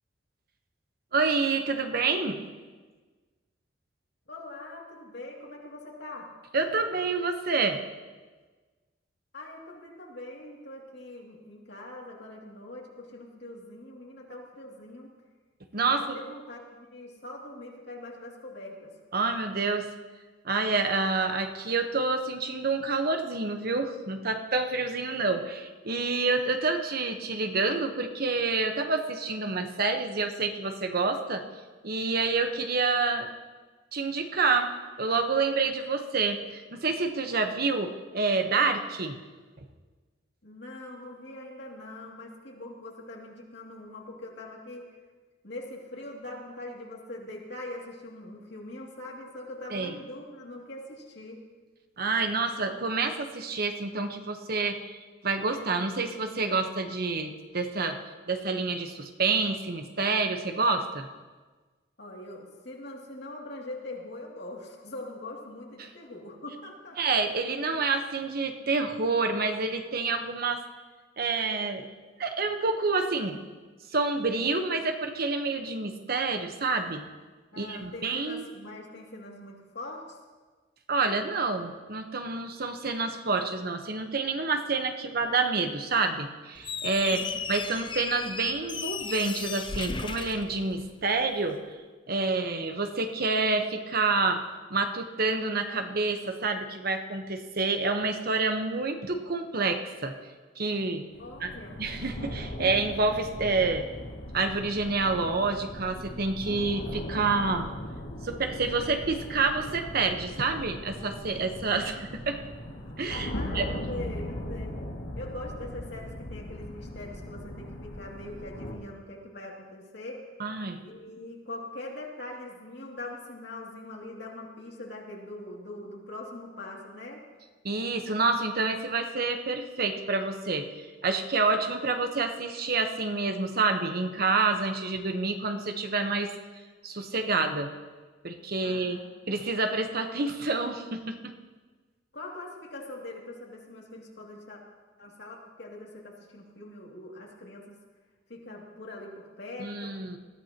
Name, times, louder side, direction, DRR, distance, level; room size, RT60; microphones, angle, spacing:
voice 1, 1.1-2.4 6.5-7.8 15.7-16.2 19.1-19.9 20.4-31.4 31.8-33.3 33.9-34.7 35.0-39.2 49.7-49.9 52.0-55.0 55.2-58.0 58.3-61.1 65.8-65.9 67.0-70.6 71.2-71.8 72.2-73.4 73.9-77.0 77.6-78.4 80.9-87.2 87.5-91.6 92.1-94.4 94.7-100.1 100.6-101.0 101.4-101.5 101.8-103.9 104.3-107.7 108.2-112.4 113.0-113.7 120.4-120.8 127.6-136.3 136.8-137.7 138.2-139.0 139.3-141.2 149.6-150.2, right 3 dB, 55° right, 5 dB, 1.1 m, -28 dB
voice 2, 4.3-6.3 9.3-15.1 15.8-18.9 40.4-44.9 45.4-51.4 62.0-67.2 77.5-80.2 87.1-87.4 101.2-101.8 113.3-114.7 115.2-120.2 120.8-127.2 138.6-139.1 142.1-144.6 145.0-147.8 148.3-149.9, left 2 dB, 65° left, -1 dB, 2.6 m, -42 dB
Squeak, 86.6-91.2, left 5 dB, 25° left, 0.5 m, -36 dB
sound 1, 101.1-118.7, left 1 dB, 90° left, 2.2 m, -39 dB
20.5 x 14.5 x 3.0 m, 1.3 s
head